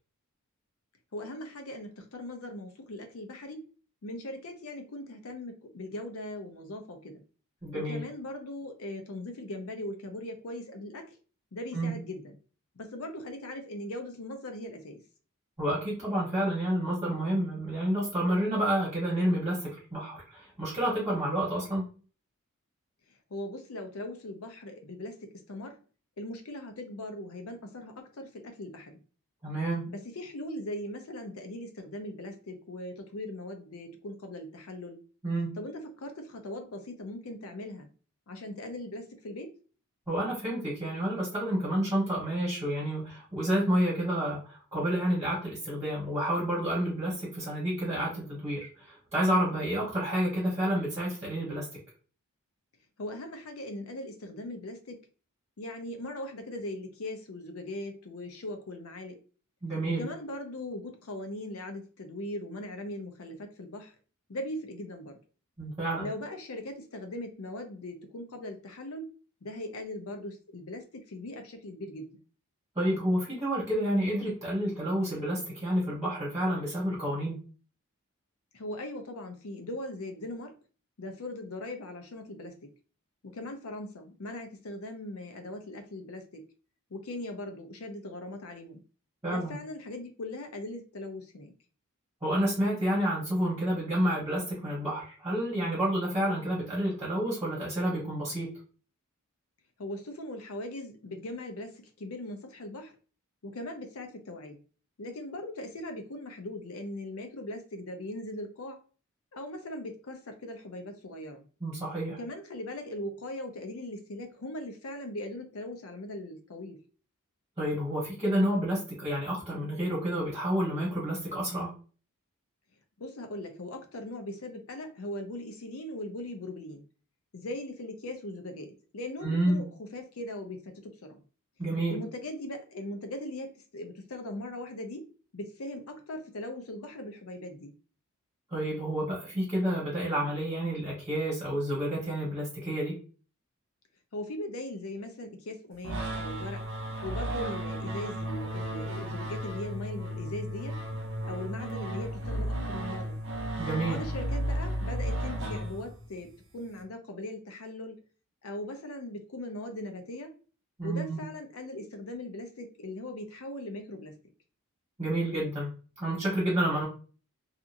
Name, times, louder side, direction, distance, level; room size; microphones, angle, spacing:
voice 1, 1.1-3.7 4.0-7.2 7.7-11.2 11.5-12.4 12.8-15.0 23.1-25.8 26.2-29.0 29.9-35.0 35.6-37.9 38.3-39.6 49.5-49.8 53.0-55.0 55.6-59.2 60.0-64.0 64.3-65.2 66.0-69.1 69.4-72.1 78.5-80.6 81.0-82.6 83.2-86.5 86.9-88.8 89.3-91.5 99.8-102.9 103.4-104.6 105.0-108.8 109.3-111.5 112.2-116.8 123.0-126.8 127.3-131.2 131.9-137.7 144.1-146.7 147.0-150.8 151.2-153.2 153.8-158.0 158.4-160.4 160.8-164.2, left 1 dB, 70° left, 0.6 m, -40 dB
voice 2, 7.6-8.0 11.7-11.9 15.6-21.9 29.4-29.8 35.2-35.5 40.1-51.7 59.6-60.0 65.6-66.1 72.7-77.4 89.2-89.6 92.2-98.5 111.6-112.2 117.6-121.7 129.2-129.6 131.6-132.0 138.5-142.9 153.6-154.0 160.8-161.2 165.0-165.7 166.0-166.8, right 1 dB, 15° right, 1.2 m, -29 dB
sound 1, 145.8-156.1, equal, 55° right, 0.7 m, -34 dB
2.8 x 2.5 x 2.5 m
head